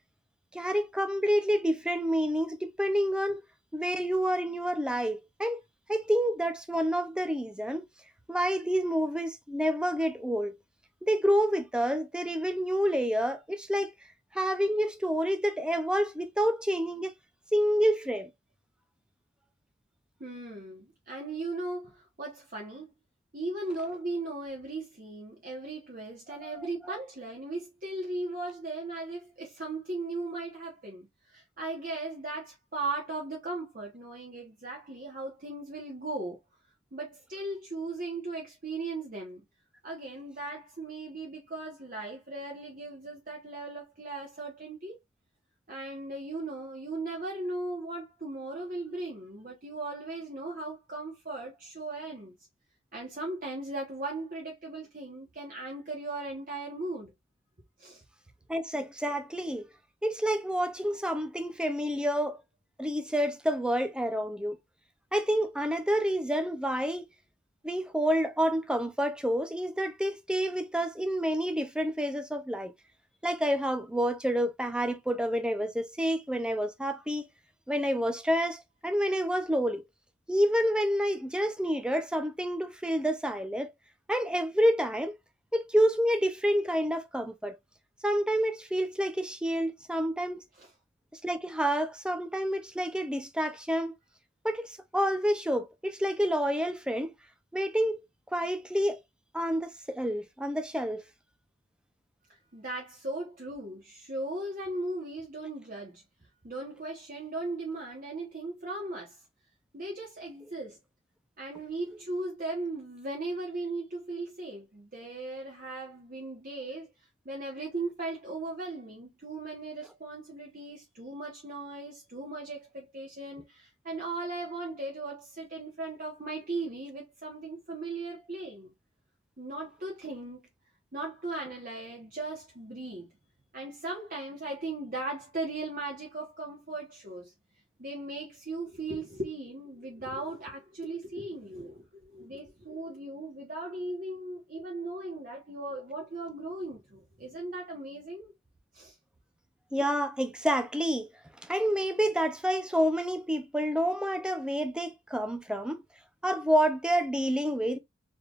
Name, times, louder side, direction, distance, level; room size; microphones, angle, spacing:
voice 1, 0.5-3.4 3.7-5.6 5.9-7.8 8.3-10.6 11.0-13.9 14.3-17.1 17.5-18.3 58.5-59.7 60.0-62.4 62.8-64.6 65.1-67.0 67.6-72.7 73.2-77.3 77.7-79.8 80.3-83.7 84.1-85.2 85.5-87.6 88.0-90.4 91.2-93.9 94.4-97.1 97.5-98.0 98.3-99.0 99.3-101.0 149.7-151.1 151.4-155.8 156.2-157.8, equal, 5° right, 0.6 m, -28 dB
voice 2, 20.2-22.9 23.3-36.4 36.9-39.4 39.8-45.0 45.7-52.3 52.9-57.1 57.8-58.0 90.6-90.7 102.3-106.0 106.4-109.2 109.7-110.8 111.4-116.9 117.2-128.7 129.4-130.4 130.9-133.1 133.5-137.3 137.8-148.3 148.7-149.0, right 2 dB, 45° right, 1.2 m, -37 dB
4.2 x 3.5 x 2.4 m
head